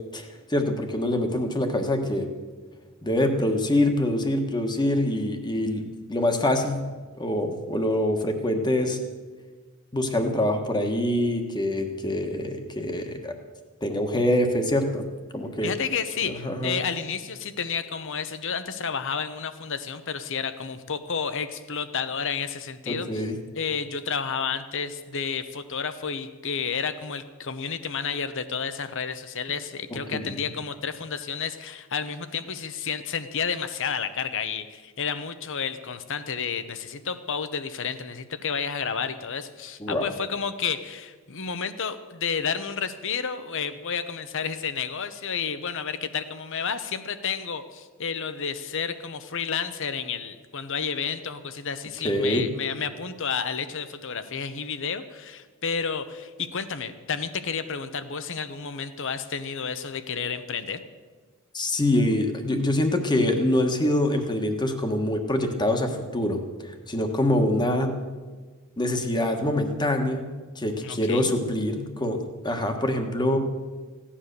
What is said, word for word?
¿cierto? Porque uno le mete mucho en la cabeza de que debe producir, producir, producir y, y lo más fácil o, o lo frecuente es buscar un trabajo por ahí que, que, que tenga un jefe, ¿cierto? Como que... Fíjate que sí, Ajá. eh, al inicio sí tenía como eso. Yo antes trabajaba en una fundación, pero sí era como un poco explotadora en ese sentido. Ok. Eh, yo trabajaba antes de fotógrafo y que era como el community manager de todas esas redes sociales. Eh, Creo Ok. que atendía como tres fundaciones al mismo tiempo y sí sien- sentía demasiada la carga y era mucho el constante de necesito posts de diferentes, necesito que vayas a grabar y todo eso. Ah, pues fue Wow. como que momento de darme un respiro, eh, voy a comenzar ese negocio y bueno, a ver qué tal, cómo me va. Siempre tengo eh, lo de ser como freelancer en el, cuando hay eventos o cositas así, Ok. sí me, me, me apunto a- al hecho de fotografías y video. Pero, y cuéntame, también te quería preguntar, ¿vos en algún momento has tenido eso de querer emprender? Sí, yo, yo siento que no han sido emprendimientos como muy proyectados a futuro, sino como una necesidad momentánea que, que Ok. quiero suplir con, ajá, por ejemplo.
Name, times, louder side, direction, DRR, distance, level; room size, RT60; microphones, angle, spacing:
voice 1, 0.1-2.3 3.0-6.8 7.2-9.0 9.9-13.3 13.8-15.1 15.3-15.7 16.2-16.8 22.9-23.4 29.9-30.4 39.8-40.1 52.0-52.4 61.5-67.9 68.8-70.3 70.5-72.2 72.4-73.4, left 1 dB, 20° left, 5 dB, 1.4 m, -25 dB
voice 2, 15.6-23.2 23.6-60.8 70.8-71.3, left 6 dB, 60° left, 11 dB, 0.9 m, -31 dB
16.0 x 10.0 x 6.8 m, 1.4 s
head